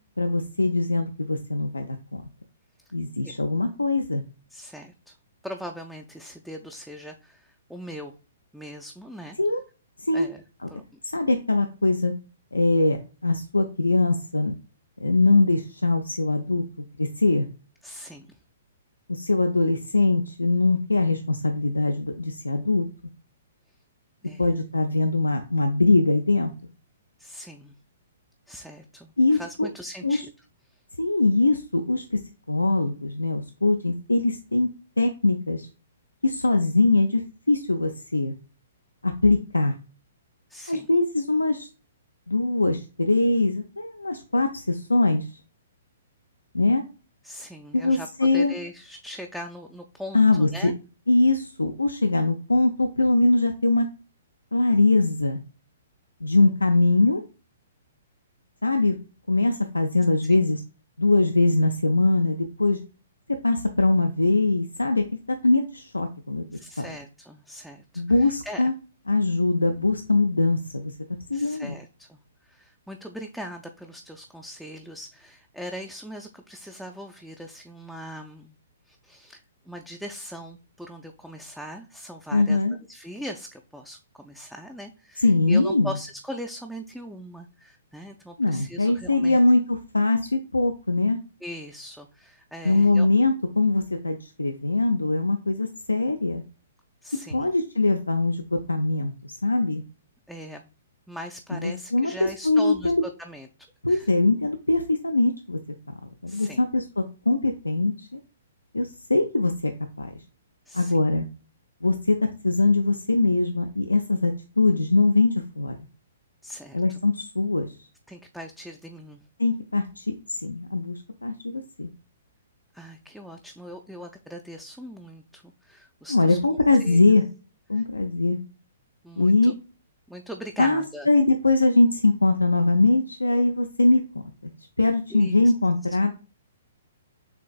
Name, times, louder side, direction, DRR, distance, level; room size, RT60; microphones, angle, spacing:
voice 1, 0.2-2.2 2.9-4.2 9.4-9.6 10.0-10.3 10.6-10.7 11.1-12.1 12.5-13.0 13.2-14.5 15.0-16.6 17.0-17.5 19.1-22.9 24.4-26.5 29.2-29.7 30.0-30.2 31.0-32.2 32.5-34.7 35.0-35.7 36.2-37.2 37.5-38.3 39.0-39.7 40.7-41.7 42.3-45.3 46.5-46.8 47.7-48.5 50.1-50.5 51.1-53.9 54.5-55.4 56.2-57.2 58.6-59.0 59.3-60.6 61.0-62.8 63.4-65.1 65.4-66.4 66.8-66.9 68.0-68.7 69.1-70.9 71.3-71.8 82.3-82.7 85.2-85.9 88.4-91.2 92.6-96.4 97.3-99.8 101.5-103.0 103.8-105.6 106.2-108.2 108.7-109.7 110.0-110.1 110.7-111.3 111.8-115.8 116.7-117.7 119.4-121.9 126.1-127.2 127.7-128.4 129.2-129.5 130.6-134.0 134.4-134.5 134.8-136.3, left 2 dB, 85° left, 6 dB, 0.4 m, -22 dB
voice 2, 4.5-5.1 5.4-8.1 8.5-9.4 10.1-10.4 10.7-10.8 17.8-18.4 24.2-24.6 27.2-27.7 28.5-30.3 40.5-40.9 47.2-50.7 60.2-60.4 66.5-68.6 71.3-78.5 78.9-82.6 82.9-89.4 91.4-93.1 97.0-97.5 100.3-100.6 101.1-103.5 103.9-104.1 106.3-106.6 110.7-111.0 116.4-117.0 118.1-119.2 122.7-126.4 126.8-127.0 127.7-127.8 129.0-129.5 130.1-131.1 135.1-135.5 135.9-136.0, equal, ahead, 3 dB, 0.3 m, -40 dB
6.7 x 2.5 x 2.3 m, 0.34 s
figure-of-eight pair, 120°, 0 cm